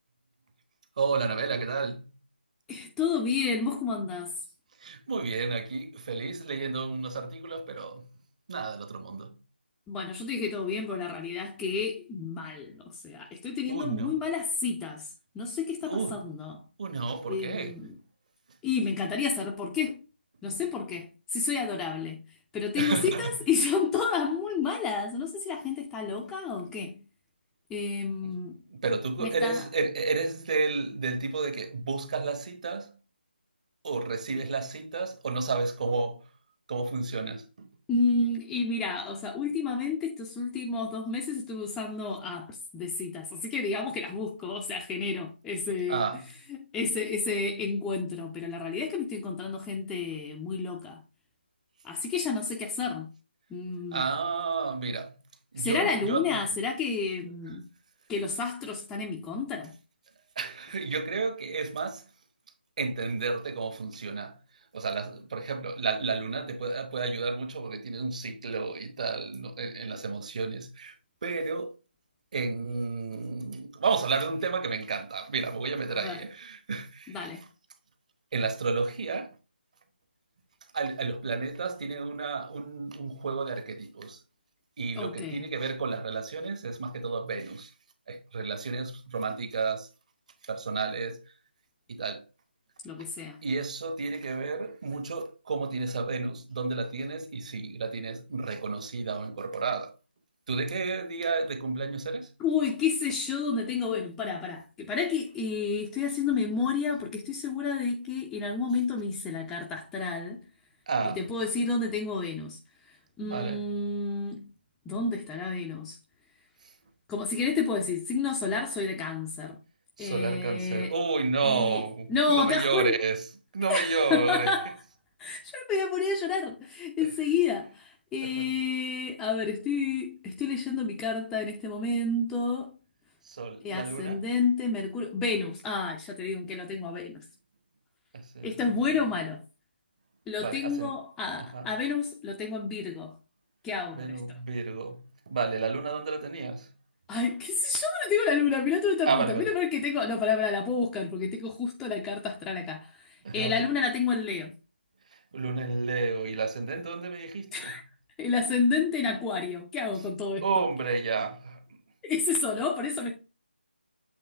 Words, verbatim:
Hola, Anabela, ¿qué tal? Todo bien, ¿vos cómo andás? Muy bien, aquí feliz leyendo unos artículos, pero nada del otro mundo. Bueno, yo te dije todo bien, pero la realidad es que mal, o sea, estoy teniendo Uy, muy no. malas citas. No sé qué está Uh, pasando. uh, no, ¿por qué? Eh, y me encantaría saber por qué. No sé por qué. Sí soy adorable. Pero tengo citas y son todas muy malas. No sé si la gente está loca o qué. Eh, Pero tú me eres, está... er- eres del, del tipo de que buscas las citas o recibes las citas o no sabes cómo, cómo funcionas. Mm, Y mira, o sea, últimamente, estos últimos dos meses estuve usando apps de citas, así que digamos que las busco, o sea, genero ese, Ah, ese, ese encuentro, pero la realidad es que me estoy encontrando gente muy loca, así que ya no sé qué hacer. Mm, ah, mira, ¿Será la yo, yo, luna? ¿Será que, mm, que los astros están en mi contra? yo creo que es más entenderte cómo funciona. O sea, las- por ejemplo, la, la luna te puede, puede ayudar mucho porque tiene un ciclo y tal, ¿no? en, en las emociones, pero en... vamos a hablar de un tema que me encanta. Mira, me voy a meter A ahí. ver, ¿eh? dale. En la astrología, a, a los planetas tienen una, un, un juego de arquetipos y lo Ok, que tiene que ver con las relaciones es más que todo Venus. Eh, relaciones románticas, personales y tal. lo que sea. Y eso tiene que ver mucho cómo tienes a Venus, dónde la tienes y si la tienes reconocida o incorporada. ¿Tú de qué día de cumpleaños eres? Uy, qué sé yo dónde tengo. Bueno, pará, pará. Que Pará que eh, estoy haciendo memoria porque estoy segura de que en algún momento me hice la carta astral y te Ah, puedo decir dónde tengo Venus. vale. Mm, ¿Dónde estará Venus? Como si querés te puedo decir, signo solar soy de cáncer. Solar cáncer. Eh, Uy, no. y. No, No ¿te me das cuenta? llores. No me llores. Yo me voy a poner a llorar enseguida. Eh, a ver, estoy, estoy leyendo mi carta en este momento. Sol. Eh, ¿La luna? Ascendente, Mercurio. Venus. Ah, ya te digo en qué lo tengo a Venus. ¿Esto es bueno o Ascendente. malo? Lo Vale, ascendente. tengo a, a Ajá. Venus, lo tengo en Virgo. ¿Qué hago con esto? Venus, Virgo. Vale, ¿la luna dónde la tenías? Ay, qué sé yo, no tengo la luna. Mirá toda esta Ah, vale, puta. Mira vale. para que tengo. No, pará, pará, la puedo buscar porque tengo justo la carta astral acá. Eh, la Ajá. luna la tengo en Leo. Luna en Leo. ¿Y el ascendente dónde me dijiste? El ascendente en Acuario. ¿Qué hago con todo esto? Hombre, ya. Es eso, ¿no? Por eso me.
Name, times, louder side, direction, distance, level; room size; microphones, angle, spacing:
voice 1, 1.0-2.0 4.8-8.1 8.5-9.4 13.7-14.1 15.8-16.2 16.8-17.8 22.8-23.4 28.2-28.4 28.7-32.9 33.8-36.2 36.7-37.7 45.9-46.3 53.9-55.1 55.5-56.4 60.4-62.0 62.8-64.4 64.7-70.9 71.2-71.7 72.3-77.2 78.3-79.4 80.7-84.2 84.8-87.7 88.1-89.9 90.4-91.2 91.9-92.2 93.4-99.9 100.5-102.3 110.9-111.2 113.2-113.6 120.0-123.2 123.5-124.5 128.2-128.5 133.2-134.2 138.1-138.5 140.4-140.9 141.4-141.7 143.9-146.7 149.1-149.5 153.2-153.6 155.1-157.7 160.4-161.6, right 4 dB, 40° right, 1.0 m, -31 dB
voice 2, 2.7-4.3 9.9-15.1 15.4-16.6 17.3-18.0 18.6-20.0 20.4-22.2 22.5-27.0 27.7-28.6 29.2-29.6 37.9-46.0 46.5-51.0 51.8-53.1 53.5-54.0 55.6-57.7 58.1-59.7 75.9-76.2 77.1-77.4 85.0-85.4 92.8-93.4 102.4-110.4 111.2-112.6 113.2-114.5 114.9-116.0 117.1-119.6 120.0-120.9 121.4-121.8 122.1-122.9 123.7-124.7 125.2-132.7 133.6-137.2 138.4-139.4 140.3-143.1 143.6-144.2 147.1-153.1 153.3-154.5 157.5-157.8 158.2-160.4 162.0-163.1, left 5 dB, 5° left, 0.4 m, -30 dB
7.9 x 3.7 x 3.3 m
figure-of-eight pair, 160°, 6 cm